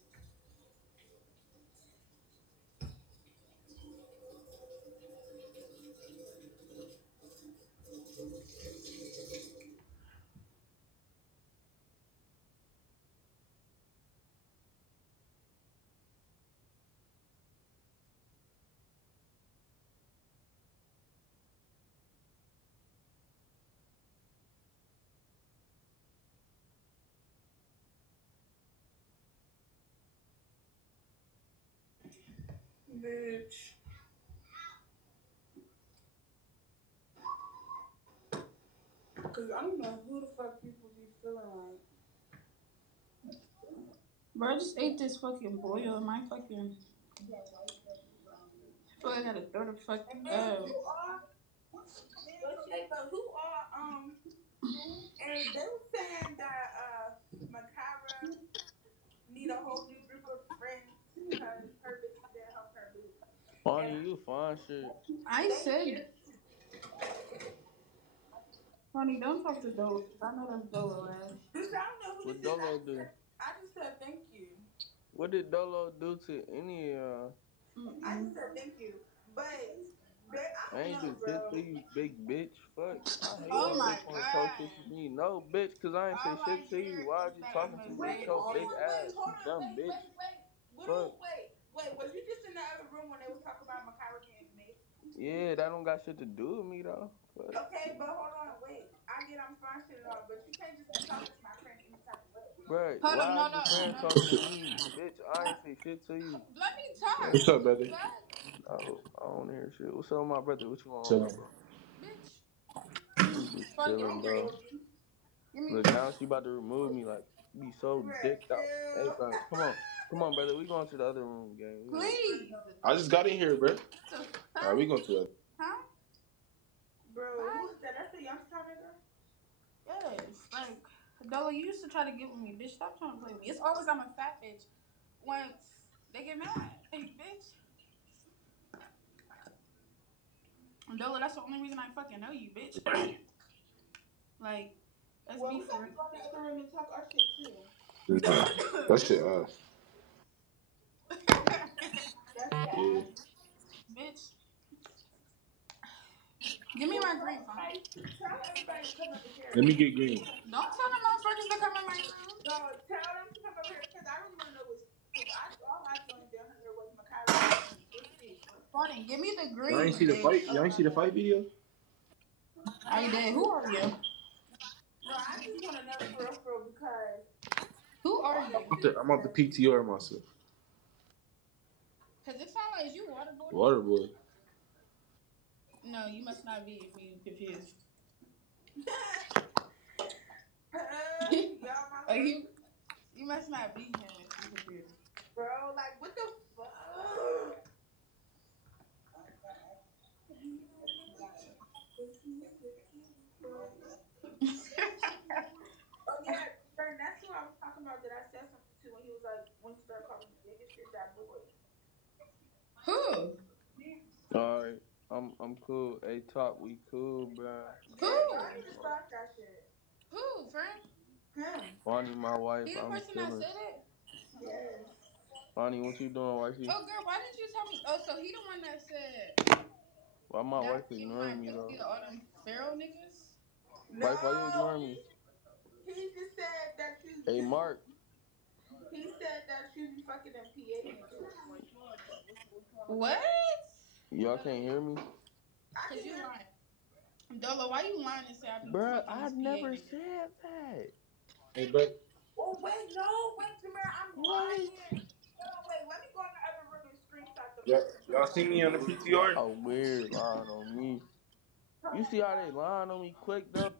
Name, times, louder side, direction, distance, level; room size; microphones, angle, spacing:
voice 1, 1.5-1.9 2.8-3.0 3.4-7.5 7.8-10.2 32.0-32.4 32.9-34.1 34.4-34.8 35.5-35.6 37.1-38.5 38.9-41.8 45.6-45.7 50.1-51.2 52.4-54.1 55.2-58.3 59.3-60.9 61.4-63.1 63.4-64.0 65.5-66.0 66.4-68.7 69.5-69.6 70.7-71.1 71.5-73.0 73.4-74.7 78.0-81.6 81.9-82.0 82.9-83.1 83.4-83.8 87.9-90.4 90.7-91.4 91.7-94.7 97.5-102.8 114.0-114.8 118.0-120.2 122.3-122.7 127.0-128.9 133.2-133.4 135.3-135.4 136.5-136.6 145.3-147.6 149.9-150.0 152.3-153.0 156.9-159.6 160.2-160.4 160.6-160.8 162.4-164.8 165.1-167.7 168.2-168.6 170.5-171.0 172.9-173.8 175.0-177.2 178.3-178.8 179.1-179.3 185.8-186.0 188.7-189.3 190.1-190.4 190.7-191.3 191.6-192.2 195.4-197.6 199.5-199.6 200.3-201.1 202.0-203.9 206.1-206.5 206.8-208.5 208.8-211.4 217.9-219.6 221.3-222.1 224.2-225.5 225.8-226.0 232.5-232.6 233.7-235.0 235.8-237.7 238.9-241.6 241.9-242.2 245.7-246.3 251.7-251.9 252.4-254.9 255.4-257.8 258.1-259.1 261.8-262.5, right 3 dB, 30° right, 3.3 m, -43 dB
voice 2, 43.6-43.9 44.3-46.7 47.2-50.7 51.7-52.4 54.6-55.6 58.2-58.3 59.4-59.8 61.2-61.4 64.8-66.0 66.9-67.0 68.3-68.4 68.9-71.4 77.8-78.6 83.0-84.7 86.1-88.3 88.6-88.7 95.0-95.4 98.5-98.6 100.0-100.2 100.9-101.0 103.0-104.2 105.4-105.6 106.2-107.3 107.9-108.2 112.0-112.4 113.1-114.5 115.5-116.0 117.6-117.9 121.9-122.6 124.1-124.3 124.5-124.8 125.6-125.8 127.4-127.7 129.9-134.5 135.2-135.5 136.1-136.7 136.9-137.5 138.7-138.9 139.3-139.5 140.6-143.2 144.4-144.7 145.3-145.9 148.2-149.1 151.1-151.7 152.0-152.1 153.9-154.3 155.8-156.2 156.7-157.6 160.4-162.4 168.7-170.3 172.6-174.0 175.3-175.6 178.0-178.7 182.2-183.5 185.8-187.7 190.0-190.1 191.3-191.5 192.1-192.5 193.1-194.8 195.2-195.3 196.9-197.1 199.1-199.7 200.8-200.9 201.2-201.5 202.4-202.5 203.5-204.0 204.2-205.8 206.3-206.4 212.8-213.4 213.8-214.0 218.0-218.5 220.1-220.8 222.7-223.8 226.7-229.3 230.6-231.4 231.7-233.3 235.5-235.8 238.7-239.2 242.9-244.0 244.3-244.7 245.9-246.4 247.3-249.8, right 8 dB, 60° right, 1.7 m, -37 dB
voice 3, 63.6-64.9 72.2-73.1 75.2-77.3 80.7-89.1 89.5-89.9 90.9-91.1 95.2-97.1 97.4-97.6 102.7-103.4 103.7-106.4 107.2-107.4 108.6-111.2 113.3-114.5 115.7-117.2 117.5-118.7 118.9-119.7 120.1-122.1 214.3-214.8 215.1-217.8 218.8-218.9 221.9-223.4 225.3-226.7 230.3-232.1 232.6-232.7 233.7-234.9 237.3-237.8 238.7-238.8 241.5-242.2 242.5-243.2 244.1-245.0 248.6-250.9 251.4-251.5 254.2-254.7 257.2-257.4 259.1-261.1 261.9-263.7, left 16 dB, 65° left, 0.5 m, -37 dB
voice 4, 100.9-101.3 103.6-105.0 107.3-107.9 111.0-111.4 112.0-112.3 112.7-113.4 115.8-116.0 116.8-116.9 120.3-120.4 122.8-125.3 147.2-147.4 148.1-148.5 148.9-149.5 151.3-151.4 151.9-152.1 152.5-153.0 153.7-153.8 156.4-156.6 158.8-158.9 159.5-160.4 162.5-162.6 165.1-165.4 167.3-167.7 169.7-171.5 172.6-173.1 173.8-174.1 174.6-174.7 175.0-175.2 176.0-176.1 177.6-177.7 178.8-180.2 183.5-184.1 194.3-194.6 200.9-201.0 201.7-201.8 224.1-224.2 227.7-227.8 229.4-229.6 245.0-245.1 251.5-251.9 254.2-254.3 254.9-255.0 257.7-259.4 260.1-260.2 263.6-263.7, right 16 dB, 80° right, 0.5 m, -29 dB
12.0 x 5.8 x 2.4 m
cardioid pair, 175°, 33 cm